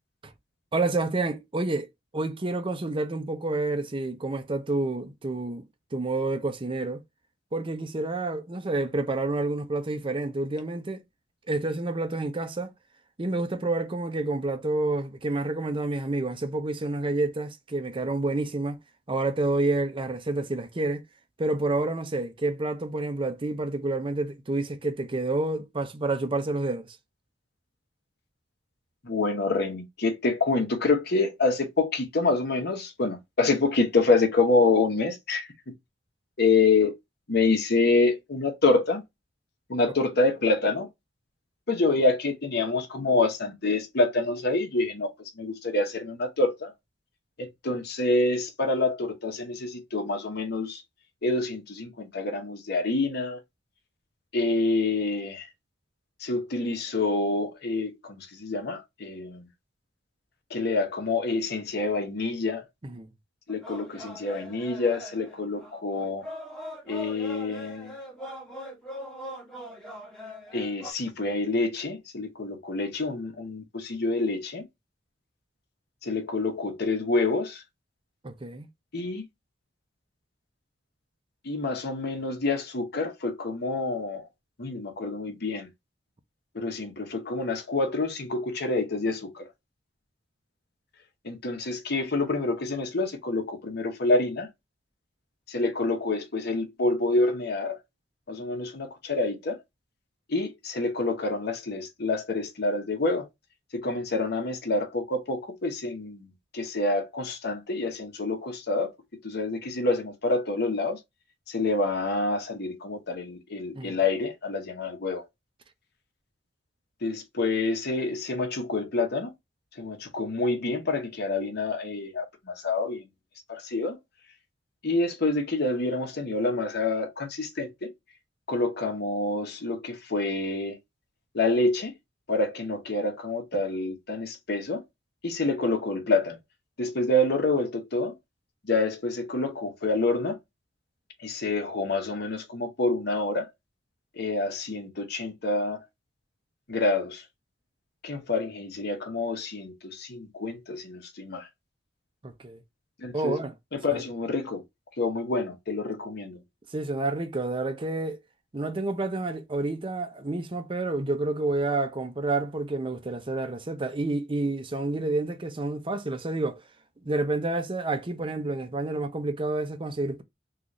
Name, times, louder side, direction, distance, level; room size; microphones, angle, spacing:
voice 1, 0.7-1.9 2.1-5.6 5.9-7.0 7.5-11.0 11.5-12.7 13.2-18.8 19.1-21.0 21.4-27.0 62.8-63.1 78.2-78.7 113.7-114.0 152.2-152.6 153.1-153.5 153.9-154.0 156.7-158.2 158.5-166.6 167.0-170.2, right 2 dB, 30° right, 0.6 m, -29 dB
voice 2, 29.0-35.5 36.4-36.9 37.3-39.0 39.7-40.9 41.7-45.1 45.4-46.7 47.4-50.8 51.2-53.4 54.3-55.5 56.2-59.5 60.5-62.6 63.5-66.2 66.9-67.9 70.5-74.6 76.0-77.6 78.9-79.2 81.4-84.3 84.6-85.7 86.5-89.5 91.2-94.5 95.5-97.8 98.3-99.6 100.3-103.3 103.7-108.9 109.2-111.0 111.5-115.3 117.0-119.3 119.8-123.0 123.5-124.0 124.8-127.9 128.5-130.8 131.3-131.9 132.3-134.8 135.2-136.4 136.8-138.1 138.6-140.4 141.2-143.5 144.2-145.8 146.7-147.2 148.0-151.5 153.0-153.4 153.7-154.6 155.0-156.4, left 3 dB, 60° left, 1.0 m, -27 dB
sound 1, 63.5-70.9, equal, 5° left, 1.2 m, -41 dB
3.9 x 2.4 x 3.0 m
head